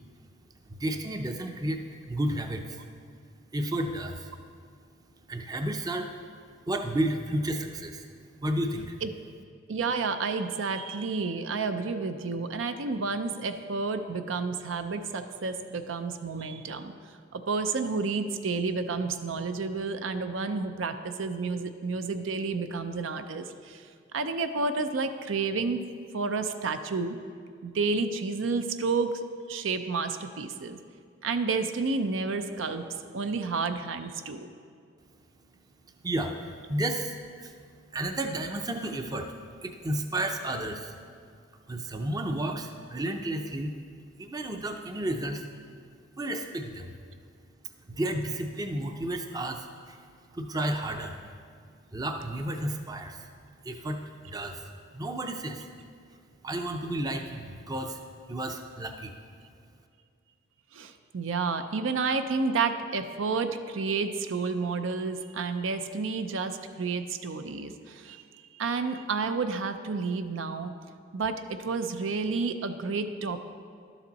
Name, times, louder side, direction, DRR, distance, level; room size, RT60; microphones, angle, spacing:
voice 1, 0.7-1.8 2.1-2.8 3.5-4.3 5.3-6.1 6.7-8.1 8.4-9.0 36.0-37.5 37.9-39.3 39.6-41.0 41.7-43.7 44.2-45.5 46.2-47.0 47.9-50.0 50.3-51.2 51.9-53.3 53.6-54.6 54.9-55.7 56.4-58.0 58.3-59.1, right 1 dB, 20° right, 5 dB, 0.5 m, -32 dB
voice 2, 9.7-16.9 17.3-23.9 24.1-25.8 26.1-27.2 27.6-30.8 31.2-32.8 33.1-34.5 60.7-70.7 71.1-73.4, right 4 dB, 80° right, 8 dB, 0.5 m, -30 dB
12.0 x 7.1 x 4.1 m, 2.2 s
head